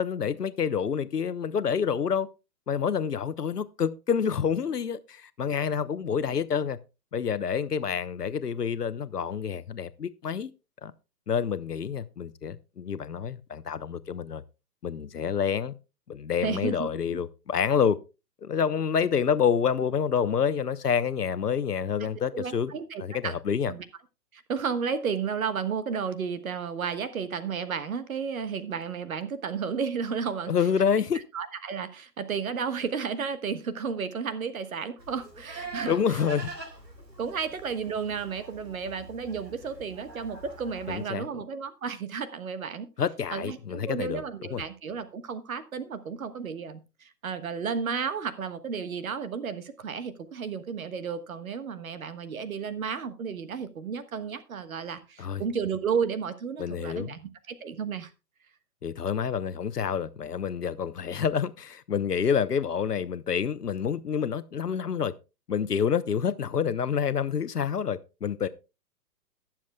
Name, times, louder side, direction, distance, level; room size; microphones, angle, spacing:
voice 1, 0.0-2.3 2.7-6.8 7.1-10.5 10.8-10.9 11.3-14.4 14.8-15.7 16.1-18.0 18.4-22.7 23.0-23.7 30.5-31.2 35.9-36.5 40.9-41.3 43.0-44.2 44.5-44.6 55.2-55.4 56.6-57.1 58.8-65.1 65.5-68.5, left 7 dB, 70° left, 1.0 m, -28 dB
voice 2, 16.4-17.2 22.3-23.3 23.7-23.8 24.3-30.5 31.3-36.2 37.2-42.9 43.3-58.1, right 6 dB, 55° right, 1.4 m, -33 dB
Livestock farm animals working animals, 35.0-41.0, right 2 dB, 85° right, 2.8 m, -44 dB
22.0 x 7.4 x 2.3 m
figure-of-eight pair, 125°, 50 cm